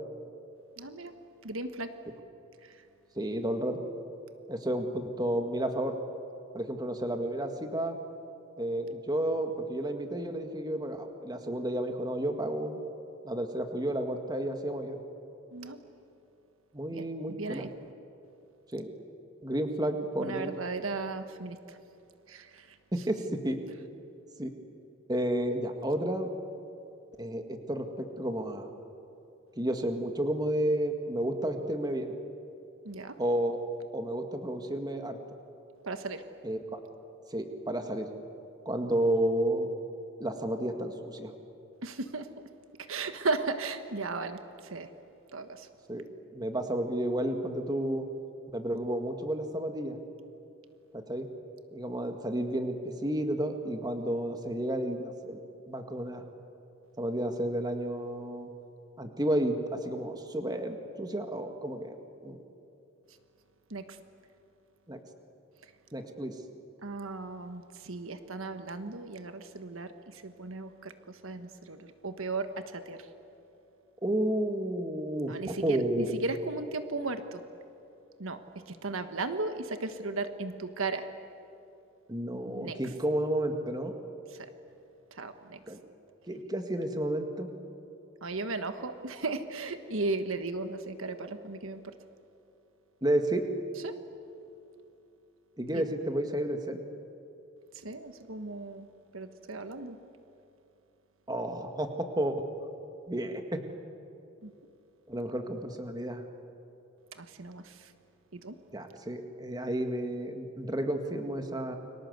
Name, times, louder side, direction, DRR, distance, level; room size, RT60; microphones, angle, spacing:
voice 1, 0.8-1.1 1.4-1.9 2.6-2.8 15.5-15.8 16.9-17.7 20.2-21.8 22.3-22.8 32.8-33.2 35.8-36.2 41.8-42.3 42.8-44.9 45.3-45.7 63.7-64.0 65.6-65.7 66.8-73.1 75.3-77.4 78.2-81.1 82.5-82.8 84.3-84.5 85.1-85.6 88.2-92.0 93.8-93.9 95.7-95.8 97.7-98.9 99.1-100.0 104.4-104.5 107.1-107.9 108.3-108.6, right 3 dB, 75° right, 9 dB, 1.4 m, -36 dB
voice 2, 3.2-3.8 4.5-6.0 6.5-8.0 8.6-12.8 13.2-15.0 16.7-17.7 18.7-18.9 19.4-20.5 22.9-23.6 24.4-24.5 25.1-26.3 27.2-28.7 29.6-32.1 33.2-33.6 33.9-35.2 36.4-36.8 37.3-38.1 38.7-39.7 40.2-41.3 45.9-46.0 46.3-48.1 48.5-50.0 50.9-51.3 51.7-55.4 55.7-56.2 57.0-58.5 59.0-62.0 62.2-62.4 64.9-65.0 65.9-66.4 74.0-76.2 82.1-83.9 85.7-85.8 86.3-87.5 93.0-93.5 95.6-96.8 101.3-102.5 103.1-103.6 105.1-106.2 108.7-111.8, right 1 dB, 20° right, 5 dB, 1.9 m, -31 dB
30.0 x 24.0 x 8.1 m, 2.8 s
head